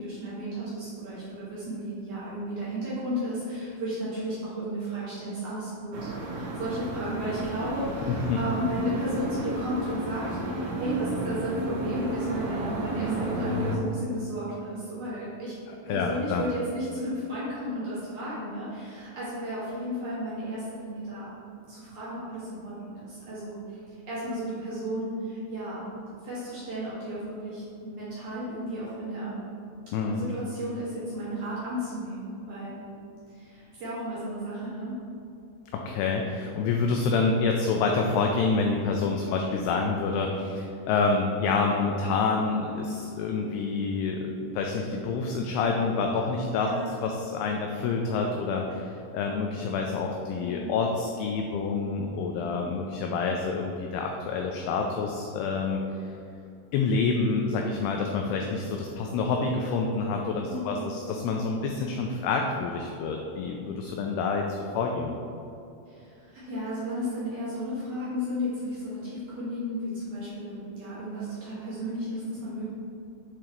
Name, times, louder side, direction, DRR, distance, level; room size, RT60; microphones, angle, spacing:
voice 1, 0.0-15.5 15.9-21.3 21.7-25.9 26.2-29.4 30.1-32.8 33.3-34.9 46.6-46.9 50.4-50.8 60.4-61.0 65.9-72.7, equal, 60° right, -10 dB, 2.2 m, -34 dB
sound 1, 5.9-13.8, right 2 dB, 75° right, 2.9 m, -32 dB
voice 2, 8.1-8.4 15.9-16.4 29.9-30.3 35.7-46.7 47.0-56.1 56.7-65.2, left 4 dB, 85° left, 2 dB, 2.3 m, -27 dB
8.0 x 3.7 x 4.4 m, 2.7 s
omnidirectional pair, 5.1 m